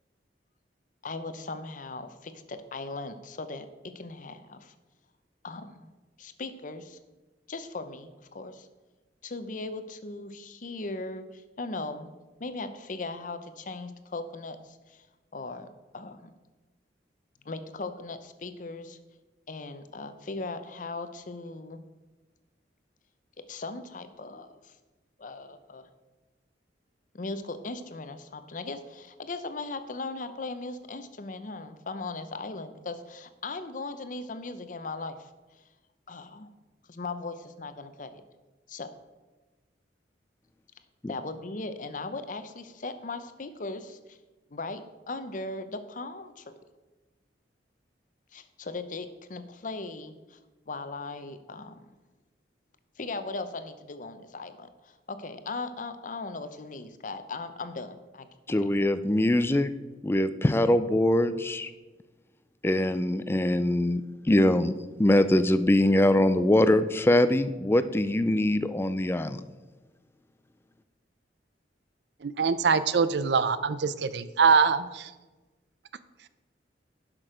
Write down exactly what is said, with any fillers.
I would somehow fix that island so that it can have um, speakers, just for me, of course, to be able to hear. I don't know, maybe I have to figure out how to change the coconuts or um, make the coconut speakers and uh, figure out how to get some type of uh, musical instrument or something. I guess I guess I'm gonna have to learn how to play a musical instrument, huh? If I'm on this island, because I'm going to need some music in my life, because uh, my voice is not gonna cut it. So that would be it, and I would actually set my speakers right under the palm tree so that they can play while I um, figure out what else I need to do on this island. Okay, I, I, I don't know what you need, Scott. I'm, I'm done. I can, I So can. we have music, we have paddle boards, and and you know methods of being out on the water. Fabi, what do you need on the island? An anti-children law. I'm just kidding. Uh,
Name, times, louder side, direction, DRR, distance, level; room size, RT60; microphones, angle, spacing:
voice 1, 1.0-4.7 5.4-5.9 6.2-7.0 7.5-8.7 9.2-12.1 12.4-15.0 15.3-16.3 17.4-19.0 19.5-21.8 23.4-24.7 25.2-25.9 27.1-35.3 36.1-36.5 36.9-38.2 38.7-38.9 41.1-44.2 44.5-46.5 48.3-50.4 50.7-51.9 53.0-58.3, left 3 dB, 45° left, 10 dB, 0.7 m, -38 dB
voice 2, 58.5-59.7 60.0-61.7 62.6-64.0 64.3-64.7 65.0-69.4, left 1 dB, 15° left, 12 dB, 0.4 m, -23 dB
voice 3, 72.2-75.1, right 5 dB, 70° right, 14 dB, 0.5 m, -23 dB
11.0 x 6.1 x 5.0 m, 1.2 s
head